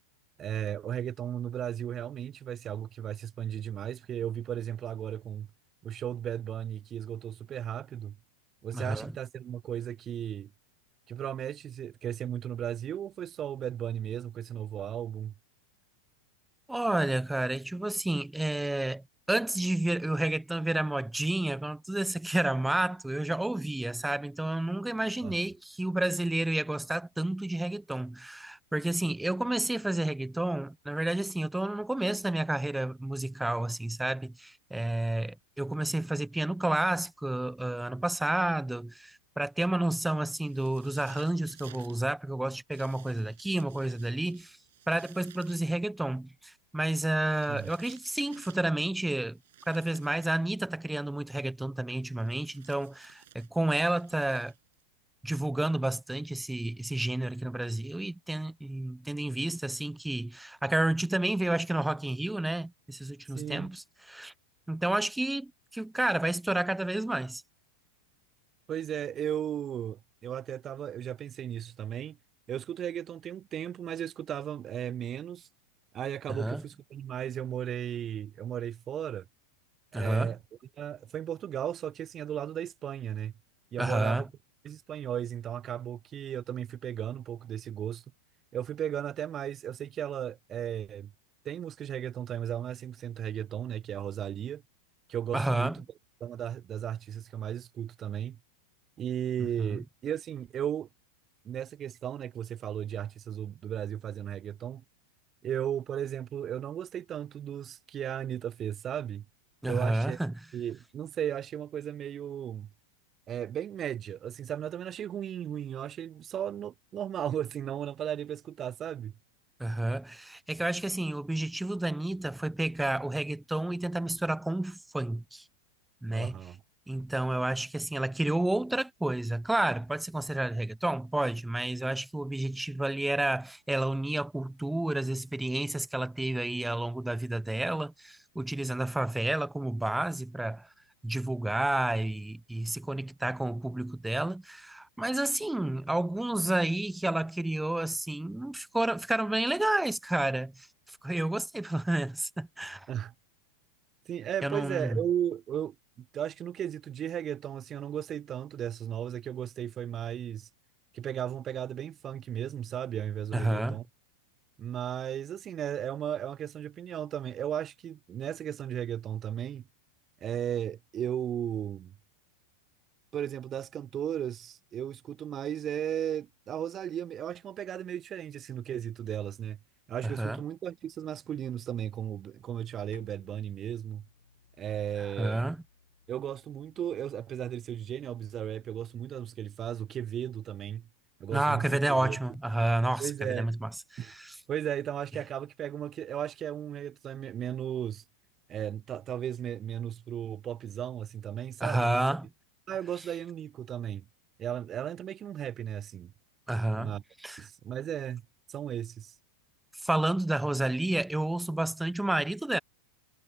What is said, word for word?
É, o reggaeton no Brasil realmente vai ser algo que vai se expandir demais, porque eu vi, por exemplo, agora com o show do Bad Bunny que esgotou super rápido. Você acha que Aham. está sendo uma coisa que, que promete ser- crescer muito no Brasil, ou foi só o Bad Bunny mesmo com esse novo álbum? Olha, cara, é tipo assim, é, antes de vir, o reggaeton virar modinha, quando tudo isso aqui era mato, eu já ouvia, sabe? Então eu nunca Ah, imaginei que o brasileiro ia gostar tanto de reggaeton. Porque assim, eu comecei a fazer reggaeton, na verdade assim, eu tô no começo da minha carreira musical, assim, sabe? É, eu comecei a fazer piano clássico, ah, ano passado, para ter uma noção assim do- dos arranjos que eu vou usar, porque eu gosto de pegar uma coisa daqui, uma coisa dali, para depois produzir reggaeton. Mas ah, eu sim. acredito sim que futuramente, cada vez mais, a Anitta tá criando muito reggaeton também ultimamente, então é, com ela tá divulgando bastante esse, esse gênero aqui no Brasil e, ten- e tendo em vista, assim, que a Karol G também veio, acho que no Rock in Rio, né, nesses últimos Sim. tempos. Então, acho que, que, cara, vai estourar cada vez mais. Pois é, eu, eu até tava, eu já pensei nisso também. Eu escuto reggaeton tem um tempo, mas eu escutava é, menos. Aí acabou que eu fui Aham, escutando mais, eu morei, eu morei fora. É, aham, lá- foi em Portugal, só que assim, é do lado da Espanha, né? E eu morava aham, com os espanhóis, então acabou que eu também fui pegando um pouco desse gosto. Eu fui pegando até mais. Eu sei que ela é, tem música de reggaeton também, mas ela não é cem por cento reggaeton, né? Que é a Rosalía, que eu gosto muito, aham, é uma da- das artistas que eu mais escuto também. E, uhum, e assim, eu, nessa questão, né, que você falou de artistas do, do Brasil fazendo reggaeton, eu, por exemplo, eu não gostei tanto dos que a Anitta fez, sabe? Eu achei, aham, que- não sei, eu achei uma coisa meio, é, bem média, assim, sabe? Eu também não achei ruim, ruim, eu achei só no- normal, assim, não, não pararia pra escutar, sabe? aham. É que eu acho que, assim, o objetivo da Anitta foi pegar o reggaeton e tentar misturar com o funk, né? Aham, Então, eu acho que assim, ela criou outra coisa. Claro, pode ser considerado reggaeton? Pode, mas eu acho que o objetivo ali era ela unir a cultura, as experiências que ela teve aí ao longo da vida dela, utilizando a favela como base para divulgar e, e se conectar com o público dela. Mas assim, alguns aí que ela criou assim, ficaram, ficaram bem legais, cara. Ficou- Eu gostei, pelo menos. sim, é, Eu pois é, não. eu, eu, eu acho que no quesito de reggaeton, assim, eu não gostei tanto dessas novas, a que eu gostei foi mais que pegavam uma pegada bem funk mesmo, sabe? Ao invés do Aham, reggaeton. Mas, assim, né, é uma, é uma questão de opinião também. Eu acho que nessa questão de reggaeton também, é, eu, por exemplo, das cantoras, eu escuto mais é, a Rosalía. Eu acho que é uma pegada meio diferente, assim, no quesito delas, né? Eu acho que eu escuto aham, muito artistas masculinos também, como, como eu te falei, o Bad Bunny mesmo. É, aham, eu gosto muito, eu, apesar dele ser o D J, né, o Bizarrap, eu gosto muito das músicas que ele faz, o Quevedo também. Eu gosto Ah, o muito do Quevedo é ótimo. Quevedo. Aham, nossa, o Pois Quevedo é é. muito massa. Pois é, então acho que acaba que pega uma que eu acho que é um reggaeton me- menos é, ta- talvez me- menos pro popzão assim também, sabe? Não Aham, sei. Ah, eu gosto da Ian Nico também. Ela ela entra meio que num rap, né, assim. aham. Mas mas é, são esses. Falando da Rosalía, eu ouço bastante o marido dela.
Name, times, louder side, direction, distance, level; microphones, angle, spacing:
voice 1, 0.4-5.5 5.8-8.2 8.6-10.5 11.1-15.3 25.2-25.3 47.5-47.7 63.3-63.7 68.7-72.2 72.5-75.5 75.9-79.3 79.9-80.4 80.8-83.3 83.7-84.3 84.6-88.0 88.5-91.1 91.4-94.6 95.1-95.8 96.2-98.4 99.0-100.9 101.4-104.8 105.4-109.2 109.6-110.2 110.5-112.7 113.3-119.1 126.1-126.6 152.9-153.1 154.1-160.5 160.9-163.8 164.6-169.7 170.2-171.9 173.1-179.6 179.9-184.0 184.6-185.5 186.1-190.9 191.2-192.2 193.0-193.5 194.0-194.1 194.5-198.0 198.5-202.0 202.7-204.0 204.4-206.1 206.8-207.0 207.4-208.2 208.5-209.1, right 10 dB, 25° right, 0.8 m, -35 dB
voice 2, 8.7-9.1 16.7-44.6 44.9-49.4 49.7-54.5 55.2-64.3 64.7-67.4 76.3-76.6 79.9-80.3 83.8-84.2 95.3-95.8 99.4-99.8 109.6-110.3 119.6-125.4 126.0-126.4 126.9-140.7 141.0-152.9 154.4-155.0 163.3-163.8 180.0-180.4 185.0-185.6 191.3-194.3 201.6-202.3 206.5-207.0 207.2-207.5 209.8-212.6, right 1 dB, 5° right, 0.3 m, -30 dB
sound 1, 40.1-42.0 42.7-45.7 46.9-48.7 49.4-50.4 52.0-54.8, right 14 dB, 55° right, 6.8 m, -57 dB
sound 2, 182.9-189.1, left 5 dB, 75° left, 3.8 m, -63 dB
figure-of-eight pair, 90°, 0 cm